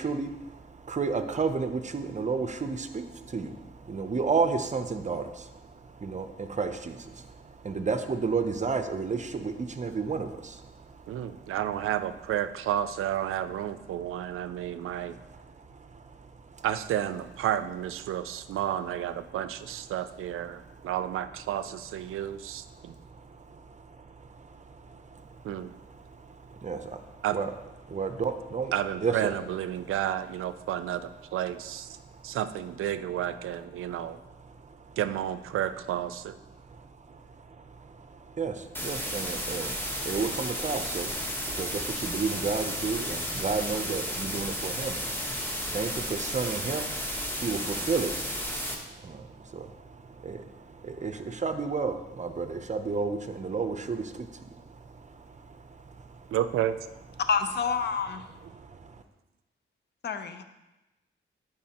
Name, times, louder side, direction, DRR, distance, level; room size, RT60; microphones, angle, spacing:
voice 1, 0.0-11.5 14.9-15.0 15.3-16.6 22.7-25.5 26.0-27.5 27.8-28.7 29.0-29.3 32.0-32.4 34.5-35.0 36.6-56.3 58.5-59.0, right 4 dB, 35° right, 8 dB, 0.6 m, -33 dB
voice 2, 11.1-15.2 16.6-23.0 25.4-25.7 27.2-27.4 28.7-32.0 32.2-34.2 35.0-36.3 56.3-56.8, right 11 dB, 85° right, 12 dB, 0.4 m, -31 dB
sound 1, 38.7-48.7, equal, 10° left, 1.2 m, -33 dB
voice 3, 57.3-58.2 60.0-60.4, left 5 dB, 55° left, 9 dB, 0.6 m, -28 dB
10.5 x 4.8 x 2.9 m, 1.0 s
cardioid pair, 70°, 21 cm